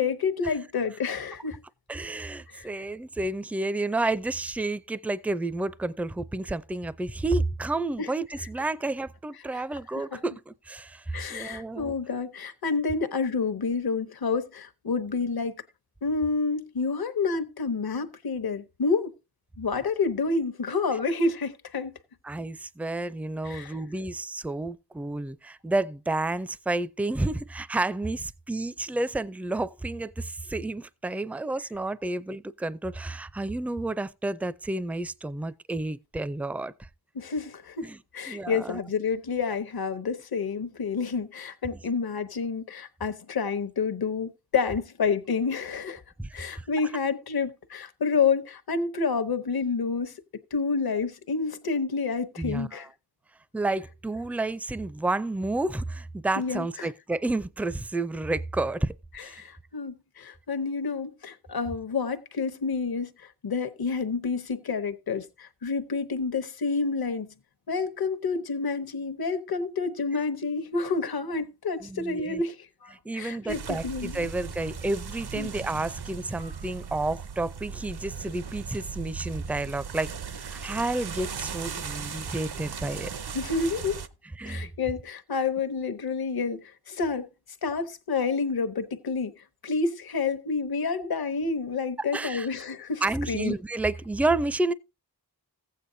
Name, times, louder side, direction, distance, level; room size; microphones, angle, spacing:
voice 1, 0.0-1.6 2.5-2.7 8.0-8.1 9.5-9.6 9.9-10.2 11.1-15.6 16.0-19.1 19.6-21.9 23.4-23.8 37.1-37.9 38.1-46.0 46.3-50.1 50.5-52.9 56.4-56.9 59.1-67.3 67.7-74.3 75.4-75.5 83.3-84.0 84.4-87.3 87.6-89.3 89.6-93.6, left 4 dB, 65° left, 1.0 m, -29 dB
voice 2, 1.9-12.0 22.2-36.7 37.8-38.0 38.3-38.8 46.2-46.7 52.4-52.9 53.5-58.9 59.2-59.4 71.8-72.4 73.0-83.1 84.4-84.7 92.1-92.6 93.0-94.7, right 2 dB, 5° right, 0.4 m, -30 dB
sound 1, 73.5-84.1, right 6 dB, 75° right, 0.8 m, -38 dB
15.0 x 8.5 x 2.7 m
wide cardioid pair, 75°, 39 cm